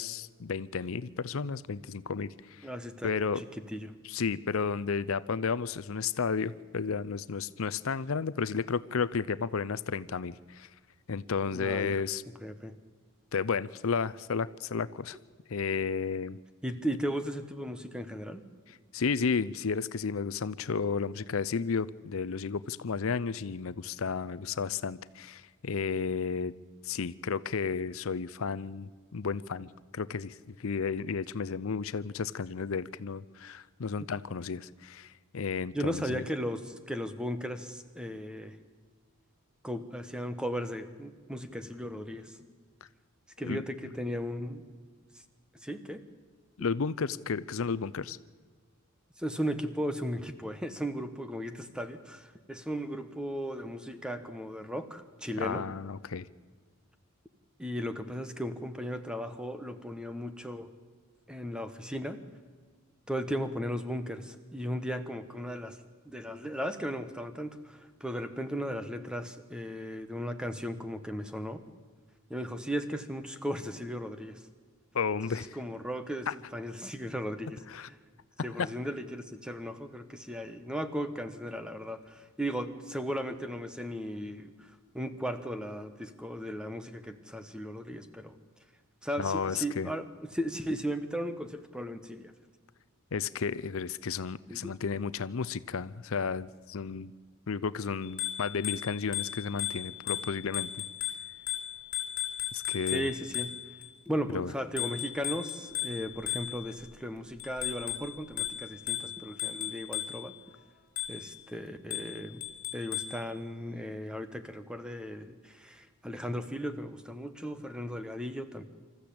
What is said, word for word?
veinte mil personas, veinticinco mil. Ah, sí está pero chiquitillo. Sí, pero donde ya para donde vamos es un estadio, pues ya no es, no es, no es tan grande, pero sí le creo, creo que le quepan por ahí unas treinta mil. Entonces, ah, okay, okay. Te, bueno, esa es la, esa es la, esa es la cosa. Eh, ¿Y, ¿Y te gusta ese tipo de música en general? Sí, sí, sí, eres que sí, me gusta mucho la música de Silvio, de, lo sigo pues como hace años y me gusta, me gusta bastante. Eh, sí, creo que soy fan, un buen fan, creo que sí, y de, y de hecho me sé muchas, muchas canciones de él que no, no son tan conocidas. Eh, Yo no sabía que entonces, los, que los Bunkers eh, co- hacían covers de música de Silvio Rodríguez. Es que fíjate que mm, tenía un... ¿Sí? ¿Qué? los bunkers, ¿qué, qué son los bunkers? Es es un equipo, es un equipo, ¿eh? Es un grupo, como este estadio, es un grupo de música como de rock chileno. Ah, ok. Y lo que pasa es que un compañero de trabajo lo ponía mucho en la oficina, todo el tiempo ponía los bunkers. Y un día como que una de las, de las, le- la verdad es que a mí no me gustaban tanto, pero de repente una de las letras eh, de una canción como que me sonó. Y me dijo, sí, es que hacen muchos covers de Silvio Rodríguez. Hombre. Entonces es como rock de español de Silvio Rodríguez. Sí, por si un día le quieres echar un ojo, creo que sí hay. No me acuerdo qué canción era, la verdad. Y digo, seguramente no me sé ni un cuarto de la disco, de la música que sabe Silvio Rodríguez, pero. O sea, sí, No, es sí, que, ahora, sí, sí, si me invitaron a un concierto, probablemente sí iría, fíjate. es que, pero es que son, se mantiene mucha música, o sea, son, yo creo que son más de mil canciones que se mantiene, pero posiblemente. Es Sí, sí, que, sí. Bueno, pero pues, o bueno, sea, te digo, mexicanos, eh, por ejemplo, de ese estilo de música, digo, a lo mejor con temáticas distintas, pero al final del día igual trova. Este, eh, te digo, están, eh, ahorita que recuerde, Alejandro Filio, que me gusta mucho, Fernando Delgadillo también.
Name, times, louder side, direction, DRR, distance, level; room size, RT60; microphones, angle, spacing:
voice 1, 0.0-2.7 3.0-3.4 4.0-10.7 11.1-12.2 13.3-15.2 15.5-16.4 18.9-26.5 26.8-36.2 43.4-43.6 46.6-48.2 55.4-56.3 74.9-75.6 76.3-76.4 77.7-77.9 78.6-78.7 89.2-89.9 93.1-97.1 97.5-100.7 102.5-103.1 104.3-104.5, left 5 dB, 65° left, 17 dB, 0.6 m, -32 dB
voice 2, 2.6-3.9 11.5-12.0 12.4-12.7 16.6-18.4 35.7-38.6 39.6-42.5 43.4-44.6 45.5-46.0 49.2-55.6 57.6-60.7 61.3-62.2 63.1-65.8 66.0-71.6 72.3-74.4 75.3-77.6 77.8-78.0 78.4-88.3 89.0-90.0 90.3-92.3 94.5-94.8 102.9-103.5 104.1-110.3 111.1-112.4 112.7-118.6, equal, 5° right, 9 dB, 1.1 m, -36 dB
Bicycle bell, 98.0-103.9 104.8-106.9 107.4-110.4 111.0-111.4 111.9-113.2, left 11 dB, 40° left, 3.3 m, -36 dB
26.0 x 14.0 x 8.6 m, 1.5 s
head